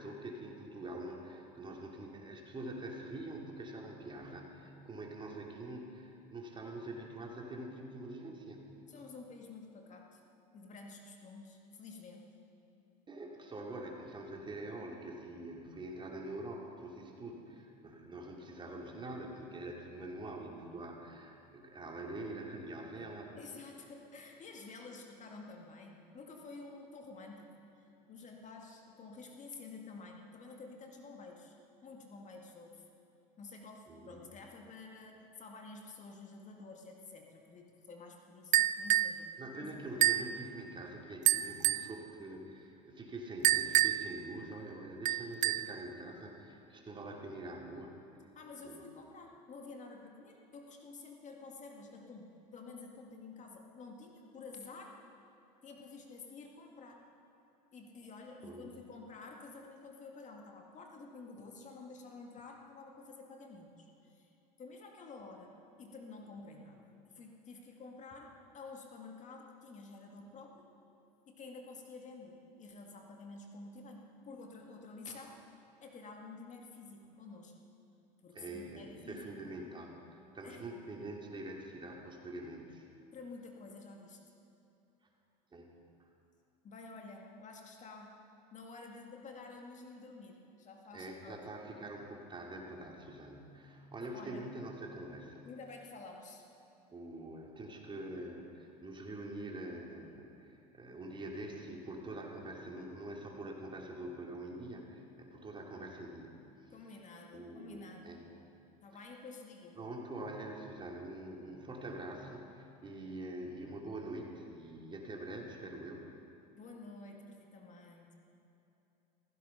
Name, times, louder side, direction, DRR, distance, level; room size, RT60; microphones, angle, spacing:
voice 1, 0.0-8.7 13.1-23.4 33.9-34.3 39.4-48.0 48.6-48.8 58.4-58.7 78.3-82.9 85.5-85.7 90.9-95.4 96.9-106.4 107.3-108.2 109.8-116.1, right 1 dB, 25° right, 0 dB, 2.8 m, -45 dB
voice 2, 8.9-10.2 10.5-12.3 23.0-23.1 23.4-31.6 31.8-32.9 33.4-39.3 39.6-39.9 48.3-55.0 55.6-57.0 57.7-64.3 64.6-70.7 71.3-75.4 75.8-77.5 78.2-79.6 80.4-80.7 83.1-84.2 86.6-88.1 88.5-91.4 94.0-94.5 95.4-96.5 106.7-108.2 108.8-109.8 116.5-118.1, left 3 dB, 35° left, 2 dB, 2.1 m, -50 dB
sound 1, 38.5-39.2 40.0-40.3 41.3-41.9 43.4-44.2 45.1-45.8, right 12 dB, 40° right, 0.5 m, -28 dB
15.5 x 15.0 x 5.7 m, 2.9 s
hypercardioid pair, 95°, 21 cm